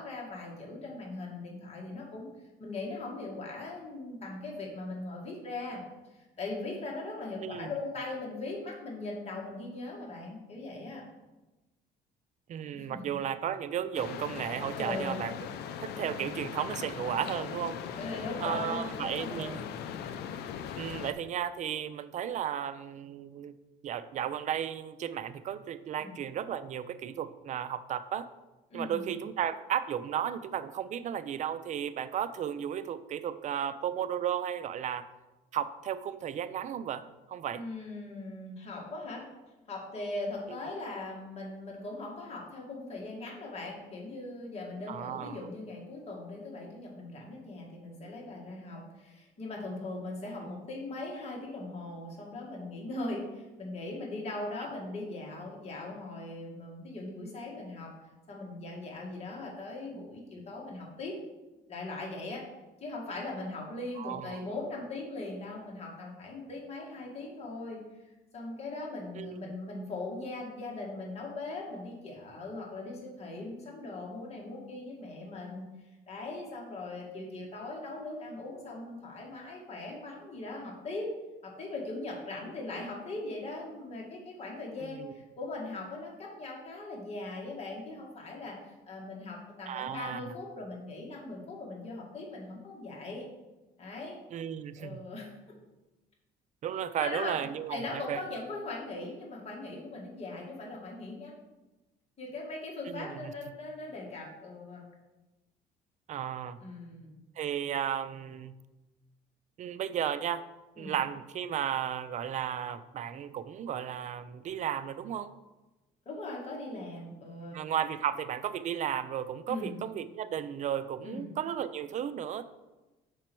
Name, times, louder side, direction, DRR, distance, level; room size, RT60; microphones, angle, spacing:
voice 1, 0.0-2.3 2.6-5.8 6.1-11.0 12.7-13.0 14.7-15.3 18.0-19.6 26.0-26.2 28.7-29.0 37.5-39.2 39.7-57.9 58.3-61.2 61.7-62.5 62.8-67.8 68.3-75.6 76.1-81.1 81.4-93.3 93.8-94.2 94.8-95.3 97.0-101.3 102.2-104.8 106.6-107.1 110.8-111.0 116.1-117.6 119.5-119.8 121.0-121.3, left 2 dB, 40° left, -2 dB, 1.9 m, -40 dB
voice 2, 12.5-15.3 15.7-17.8 18.4-19.6 20.8-23.6 23.8-28.3 28.7-35.1 35.5-37.0 37.3-37.6 40.5-40.6 44.9-45.4 50.4-50.5 64.0-64.4 69.2-69.5 84.8-85.1 89.7-90.2 94.3-95.0 96.6-98.2 102.9-103.3 106.1-106.6 107.4-108.5 109.6-110.4 110.8-115.3 117.5-122.4, right 9 dB, 45° right, 13 dB, 0.4 m, -34 dB
sound 1, 13.9-21.1, left 8 dB, 75° left, 0.5 m, -39 dB
6.1 x 4.5 x 4.5 m, 1.1 s
cardioid pair, 110°, 17 cm